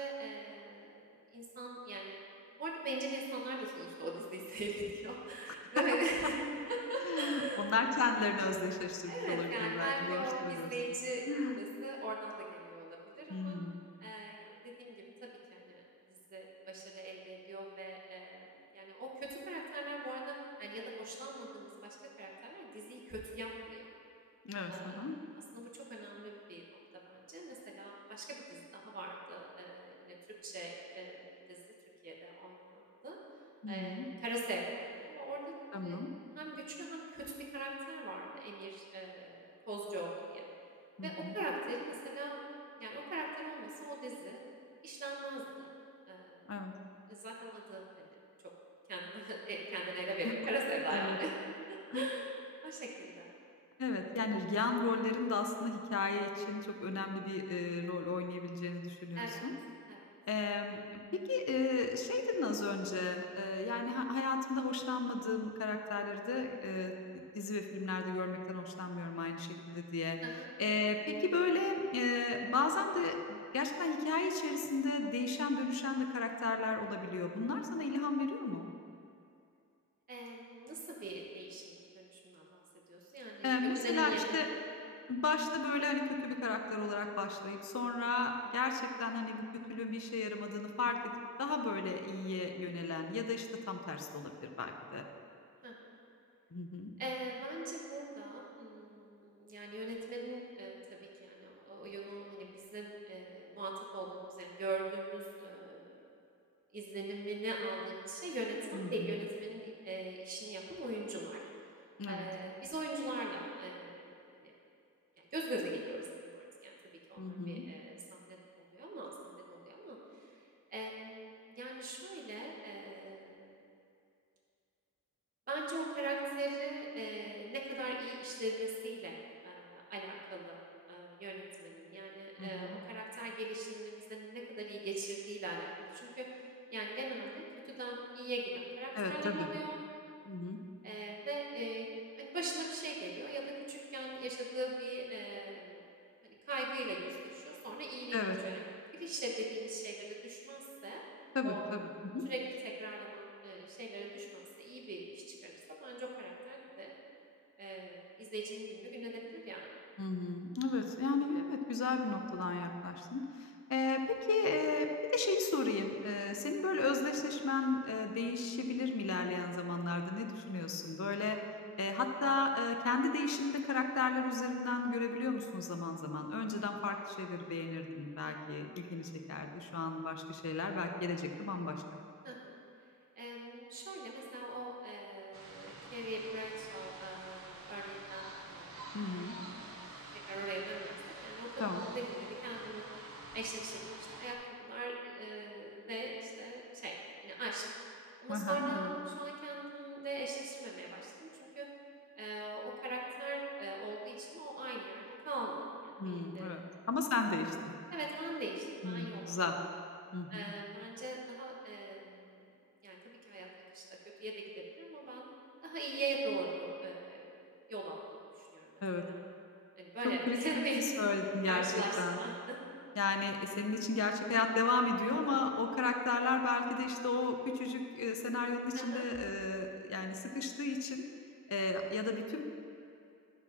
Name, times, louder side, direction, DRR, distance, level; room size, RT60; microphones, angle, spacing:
voice 1, 0.0-2.2 2.6-6.4 6.7-7.6 9.0-11.3 11.5-13.6 14.0-15.8 16.3-23.9 24.7-25.0 25.5-26.8 27.1-30.2 30.4-31.6 32.0-33.2 33.7-36.0 36.3-40.4 41.0-42.4 42.8-44.4 44.8-45.7 46.1-46.4 47.1-48.2 48.9-51.3 51.7-52.3 52.6-53.3 59.2-59.4 59.9-60.1 70.2-70.5 80.1-82.6 82.9-83.5 83.8-84.5 95.6-96.0 97.0-106.0 106.7-111.4 112.1-114.5 115.2-116.8 117.1-118.0 118.3-120.0 120.7-123.6 125.5-129.1 129.4-130.6 130.9-136.3 136.7-139.8 140.8-141.9 142.1-145.8 146.2-148.6 148.9-151.0 151.4-151.6 152.2-156.9 157.6-159.8 178.2-178.6 182.2-182.5 183.2-189.0 190.3-192.9 193.3-197.0 197.2-197.6 198.2-201.7 202.2-206.8 207.9-209.4 210.3-212.5 212.8-213.0 213.3-213.5 213.7-213.8 214.2-214.4 214.8-215.3 215.6-217.4 217.7-219.2 219.8-221.1 221.5-222.6 228.7-229.1, right 2 dB, 40° right, -2 dB, 1.1 m, -41 dB
voice 2, 7.0-10.7 11.3-11.6 13.3-13.9 24.4-25.2 33.6-34.1 35.7-36.1 41.0-41.3 46.5-46.7 50.9-51.2 51.9-52.0 53.8-59.5 60.3-66.9 67.3-70.2 70.6-78.7 83.4-84.5 85.1-89.4 89.7-91.1 91.4-95.0 96.5-96.9 108.7-109.1 112.0-112.3 117.2-117.6 132.4-132.8 138.9-139.5 140.3-140.6 148.1-148.4 151.3-152.2 160.0-164.9 165.1-171.4 171.8-181.8 188.9-189.4 191.6-191.8 198.3-198.9 206.0-206.6 206.9-207.7 208.8-209.5 210.1-210.5 218.8-219.0 220.0-220.4 221.0-221.7 222.0-222.2 223.0-231.0 231.5-232.4, left 4 dB, 70° left, 5 dB, 0.6 m, -35 dB
sound 1, 185.3-194.3, right 2 dB, 75° right, 0.9 m, -49 dB
12.5 x 6.0 x 2.9 m, 2.5 s
head